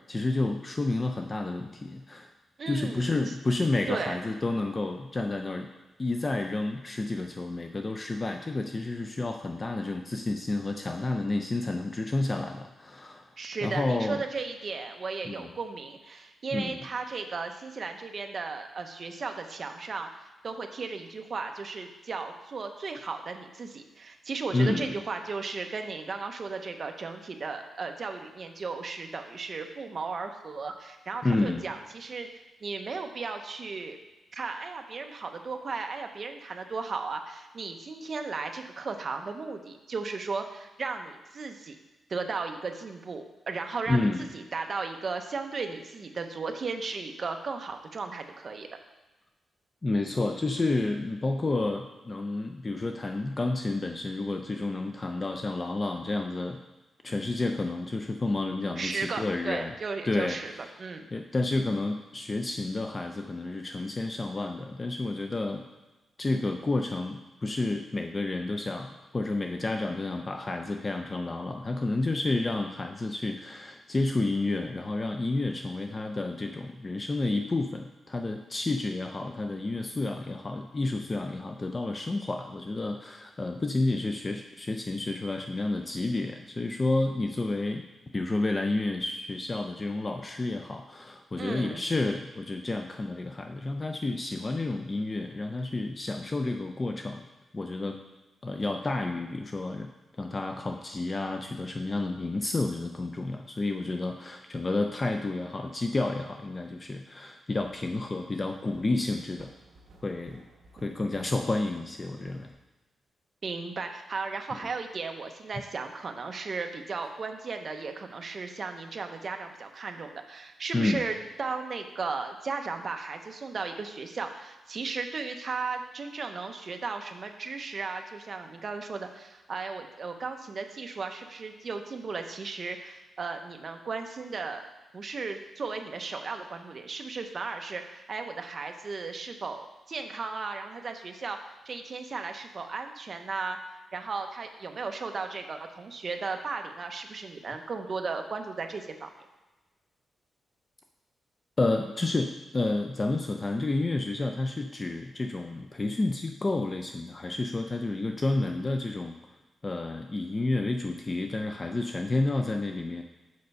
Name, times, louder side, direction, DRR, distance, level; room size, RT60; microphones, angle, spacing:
voice 1, 0.1-2.3 2.7-5.7 6.0-13.3 13.6-14.2 15.2-15.5 16.5-16.8 24.5-24.9 31.2-31.7 43.9-44.3 49.8-56.6 57.0-59.7 60.0-60.4 61.1-65.6 66.2-87.8 88.1-97.3 97.5-98.0 98.4-99.9 100.2-109.5 110.0-110.4 110.7-112.5 120.7-121.0 151.6-159.2 159.6-163.0, left 2 dB, 25° left, 4 dB, 0.4 m, -30 dB
voice 2, 2.6-3.1 3.9-4.2 13.4-32.3 32.6-34.0 34.3-41.8 42.1-48.7 58.8-61.1 91.4-91.8 113.4-134.7 134.9-141.4 141.7-143.6 143.9-149.1, right 4 dB, 40° right, 5 dB, 0.7 m, -35 dB
sound 1, 107.5-112.5, right 2 dB, 65° right, 1.2 m, -58 dB
6.7 x 5.3 x 5.4 m, 1.1 s
wide cardioid pair, 150°, 0 cm